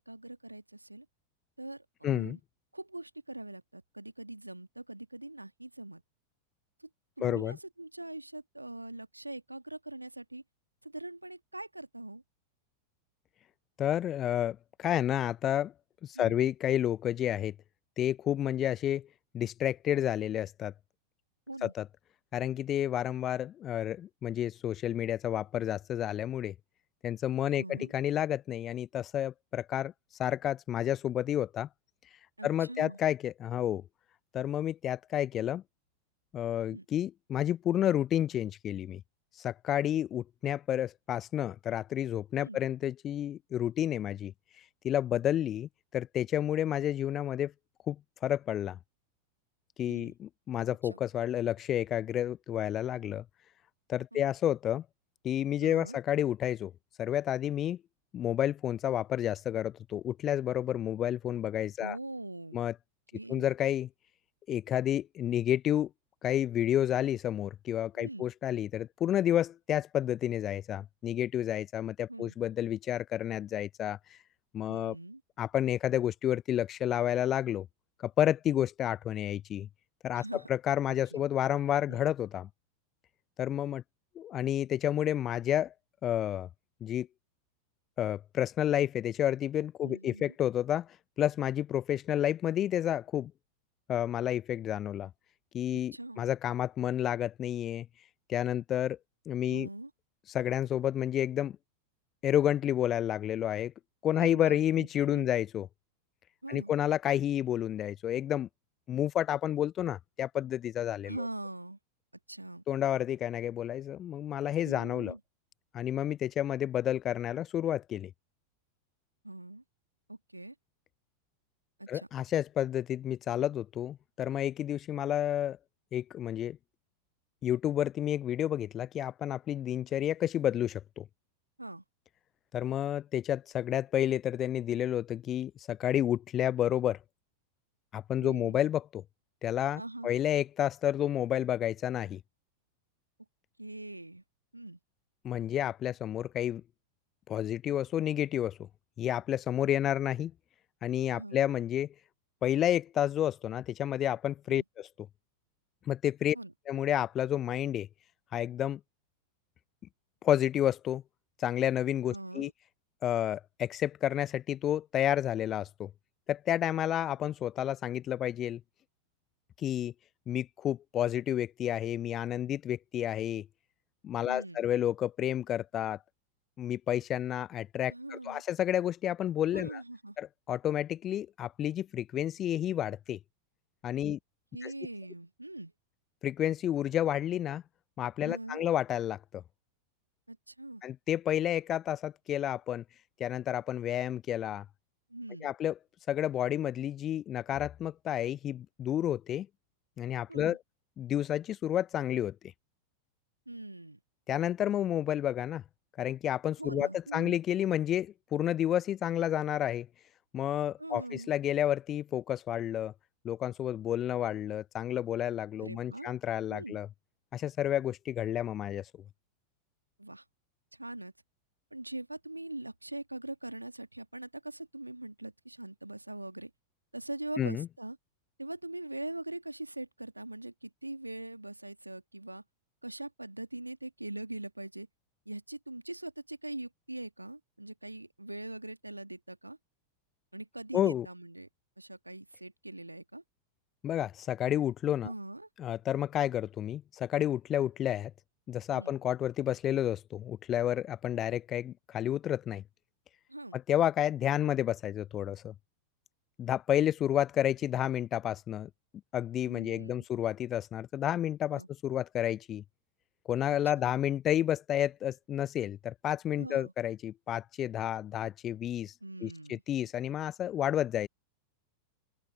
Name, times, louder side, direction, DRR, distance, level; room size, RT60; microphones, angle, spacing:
voice 1, 0.1-1.1 1.6-2.4 2.7-6.0 7.2-10.4 10.8-12.2 16.1-16.5 21.5-21.7 27.6-27.9 32.4-33.0 36.7-36.9 42.4-42.6 49.9-50.1 50.8-51.0 54.1-54.3 55.6-56.0 61.8-62.6 63.1-63.5 68.0-68.3 72.1-72.4 74.7-75.2 80.1-80.4 80.9-81.2 81.9-82.0 89.8-90.3 95.9-96.2 99.4-99.9 104.1-105.3 106.4-106.7 111.1-111.8 112.3-112.6 114.6-115.2 119.2-119.6 120.1-120.5 121.8-122.1 131.6-131.8 138.2-138.6 139.8-140.1 143.6-144.2 144.5-144.8 151.1-151.5 154.5-154.6 156.3-156.5 162.1-162.5 174.3-174.6 177.9-178.4 179.5-180.2 184.0-184.2 184.5-185.7 188.2-188.6 190.3-190.8 195.1-195.5 200.3-200.6 203.5-204.0 206.6-207.4 210.8-211.3 215.6-216.2 216.5-216.8 220.0-220.2 220.7-221.1 221.7-226.5 226.9-228.0 228.4-232.4 232.8-234.9 235.3-239.6 240.3-241.5 241.8-243.2 245.0-245.5 248.7-249.0 253.3-253.6 259.4-260.0 261.5-261.7 266.4-266.7 269.0-269.6, right 1 dB, 85° right, 1.9 m, -42 dB
voice 2, 2.0-2.4 7.2-7.6 13.8-15.7 16.0-17.5 18.0-19.1 19.3-20.7 21.6-21.8 22.3-26.5 27.0-29.9 30.2-31.7 32.1-33.8 34.3-35.6 36.3-39.0 39.3-47.5 47.9-48.0 48.2-48.8 49.8-53.2 53.9-54.8 55.2-56.7 57.0-57.8 58.1-62.0 62.5-62.7 63.3-63.9 64.5-65.9 66.2-74.2 74.5-74.9 75.4-77.7 78.0-79.7 80.0-82.5 83.4-83.8 84.2-85.7 86.0-86.5 86.8-87.1 88.0-93.3 93.9-95.1 95.5-97.9 98.3-99.0 99.3-99.7 100.3-101.6 102.2-103.7 104.0-105.7 106.5-108.5 108.9-111.2 112.7-115.1 115.7-118.1 121.9-125.6 125.9-126.6 127.4-131.0 132.5-137.0 137.9-139.0 139.4-142.2 145.2-146.6 147.3-148.6 149.0-150.3 150.8-151.9 152.4-154.9 155.9-156.4 156.7-157.9 158.3-158.8 160.2-161.0 161.4-162.5 163.0-165.9 166.3-168.6 169.6-169.9 170.3-173.5 174.0-176.0 176.6-179.8 180.2-183.2 183.8-184.2 184.6-184.7 186.2-187.6 188.0-189.4 190.8-192.8 193.2-194.6 195.4-195.7 196.1-199.5 200.0-200.6 201.0-202.3 204.3-205.6 206.0-209.9 210.3-212.9 213.2-216.9 217.3-218.9 227.4-227.7 240.7-241.1 243.8-245.1 245.6-248.1 248.5-252.6 253.5-255.5 256.4-258.7 259.1-262.6 263.3-268.9 269.2-271.1, left 11 dB, 30° left, 0.6 m, -30 dB
open air
figure-of-eight pair, 90°, 0 cm